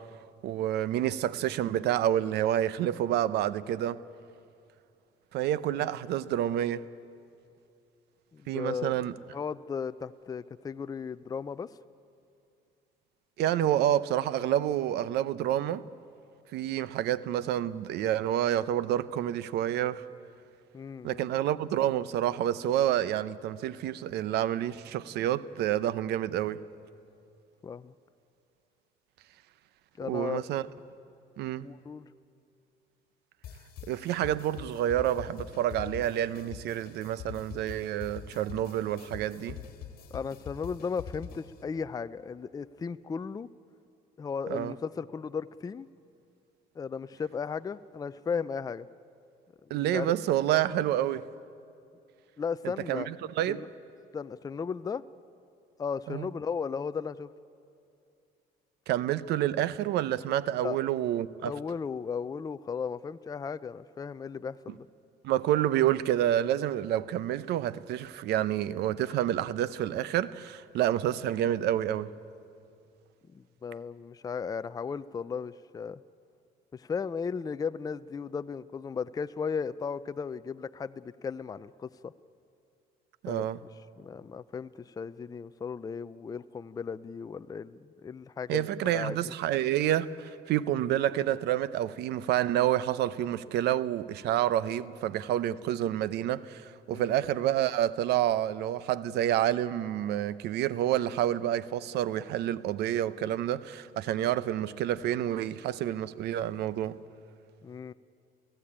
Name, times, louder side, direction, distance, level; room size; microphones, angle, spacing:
voice 1, 0.4-4.0 5.3-6.8 8.5-9.1 13.4-15.8 16.5-20.0 21.0-26.6 30.1-30.6 31.4-31.7 33.9-39.6 44.5-44.7 49.7-51.2 52.9-53.6 56.1-56.3 58.9-61.5 65.2-72.1 83.2-83.6 88.5-107.0, right 12 dB, 75° right, 0.7 m, -28 dB
voice 2, 8.3-9.0 9.3-11.7 20.7-21.3 27.6-27.9 30.0-30.5 31.6-32.1 40.1-43.5 44.2-45.9 46.8-48.9 49.7-50.1 52.4-53.1 53.5-53.7 54.1-55.0 55.8-57.3 60.6-60.8 61.4-64.9 73.3-76.0 76.7-82.1 83.3-83.5 84.0-89.3 96.9-97.2 107.6-107.9, left 6 dB, 20° left, 0.5 m, -36 dB
sound 1, 33.4-41.6, left 7 dB, 60° left, 2.1 m, -44 dB
29.0 x 16.5 x 8.7 m
cardioid pair, 110°, 17 cm